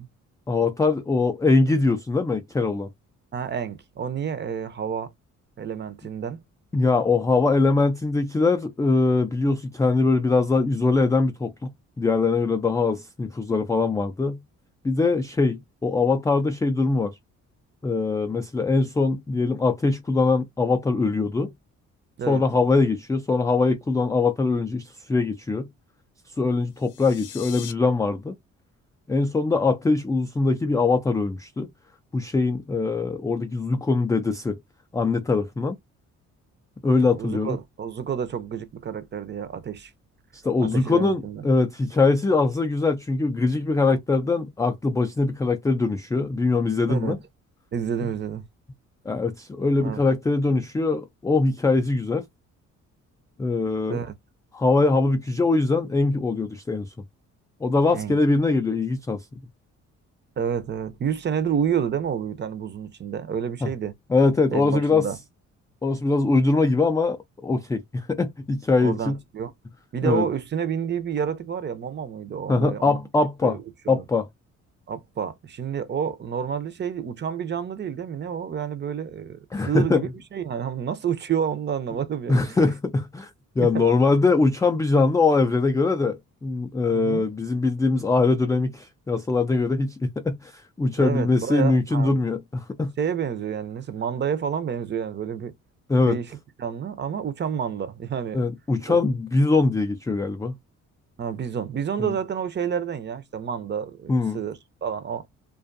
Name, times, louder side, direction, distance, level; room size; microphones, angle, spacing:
voice 1, 0.5-2.9 6.7-11.7 12.0-14.4 14.8-17.1 17.8-21.5 22.3-25.7 26.4-28.4 29.1-31.7 32.1-34.6 34.9-35.8 36.8-37.6 40.3-47.2 49.1-52.2 53.4-54.0 54.5-56.9 57.6-59.3 63.6-63.7 64.1-65.1 65.8-69.2 70.0-70.2 72.5-73.6 73.9-74.3 79.5-80.0 82.3-83.3 83.6-92.9 95.9-96.2 98.3-100.5 102.0-102.1 104.1-104.4, left 3 dB, 10° left, 0.3 m, -22 dB
voice 2, 3.3-5.1 5.6-6.4 22.2-22.4 37.1-39.9 40.6-41.5 46.9-47.2 47.7-48.4 49.8-50.0 53.9-54.1 57.9-58.2 60.4-63.9 64.5-65.2 68.8-69.5 69.9-73.0 73.4-73.6 73.9-74.0 74.9-82.6 83.6-83.9 86.9-87.3 91.0-92.2 93.0-95.5 96.1-98.4 98.9-99.0 101.2-105.3, right 8 dB, 35° right, 0.6 m, -29 dB
sound 1, 26.7-27.7, left 10 dB, 80° left, 0.6 m, -41 dB
2.4 x 2.3 x 2.5 m
cardioid pair, 90°, 30 cm